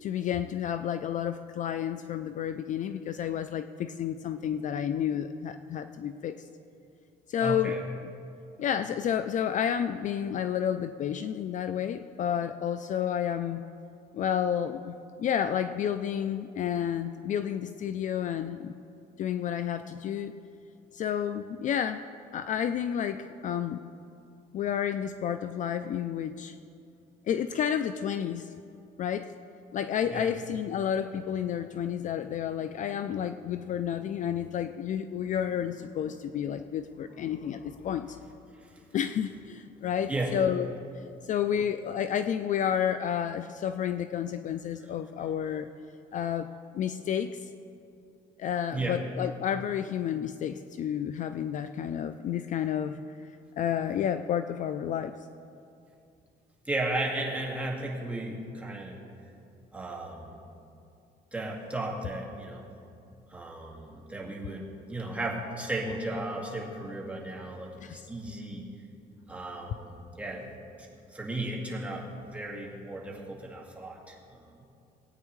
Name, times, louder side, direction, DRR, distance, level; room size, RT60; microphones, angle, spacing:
voice 1, 0.0-6.4 7.3-7.8 8.6-13.6 14.1-18.7 19.2-20.4 20.9-22.0 22.3-23.8 24.5-26.5 27.3-28.5 29.0-29.3 29.7-38.2 38.9-40.7 41.2-45.7 46.1-47.5 48.4-53.0 53.6-55.1 67.8-68.0, left 9 dB, 50° left, 10 dB, 0.4 m, -30 dB
voice 2, 7.4-7.8 30.1-30.3 38.5-38.7 40.1-40.4 48.7-49.0 56.7-59.0 59.7-60.4 61.3-62.6 63.3-68.7 69.3-70.5 70.8-70.9 71.1-74.6, right 2 dB, 10° right, -3 dB, 1.9 m, -35 dB
19.5 x 9.0 x 3.2 m, 2.5 s
cardioid pair, 110°, 17 cm